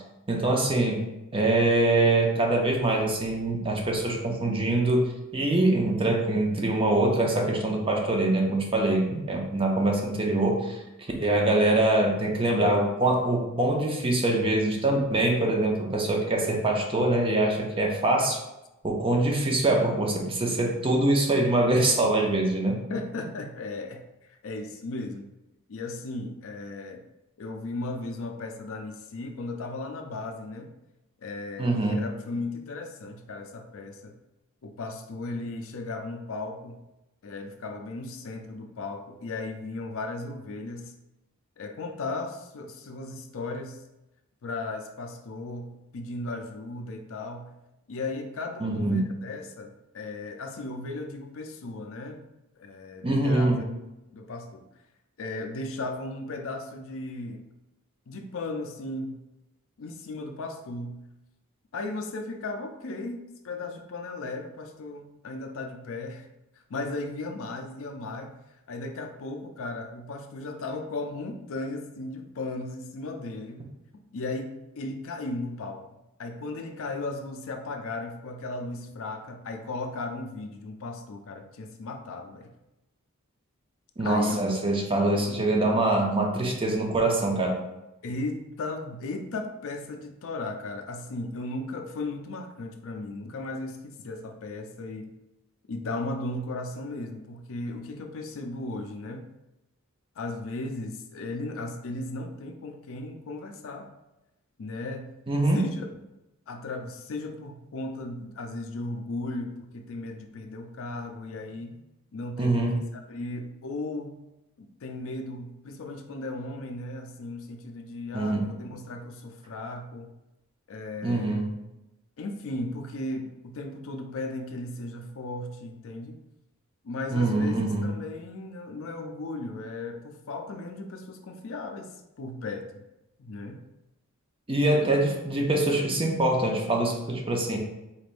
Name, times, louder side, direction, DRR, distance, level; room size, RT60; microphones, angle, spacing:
voice 1, 0.3-1.0 1.3-10.8 11.2-18.4 18.8-22.8 31.6-32.1 48.6-49.1 53.0-53.6 84.0-87.6 105.3-105.7 112.4-112.8 118.1-118.5 121.0-121.5 127.1-127.9 134.5-137.6, right 2 dB, 25° right, 0 dB, 0.6 m, -24 dB
voice 2, 22.9-25.3 25.7-27.0 27.4-30.7 31.2-34.2 34.6-36.8 37.2-40.9 41.6-43.8 44.4-47.5 47.9-52.3 52.6-53.5 54.1-54.7 55.2-57.4 58.1-59.2 59.8-61.0 61.7-66.3 66.7-68.3 68.7-73.6 74.1-82.5 84.0-84.4 88.0-95.1 95.7-99.2 100.2-103.9 104.6-105.1 105.5-105.9 106.5-111.8 112.1-114.1 114.6-120.1 120.7-121.4 122.2-126.2 126.8-132.8 133.2-133.6 134.8-134.9, left 2 dB, 65° left, 5 dB, 0.5 m, -36 dB
4.1 x 3.3 x 2.5 m, 0.94 s
head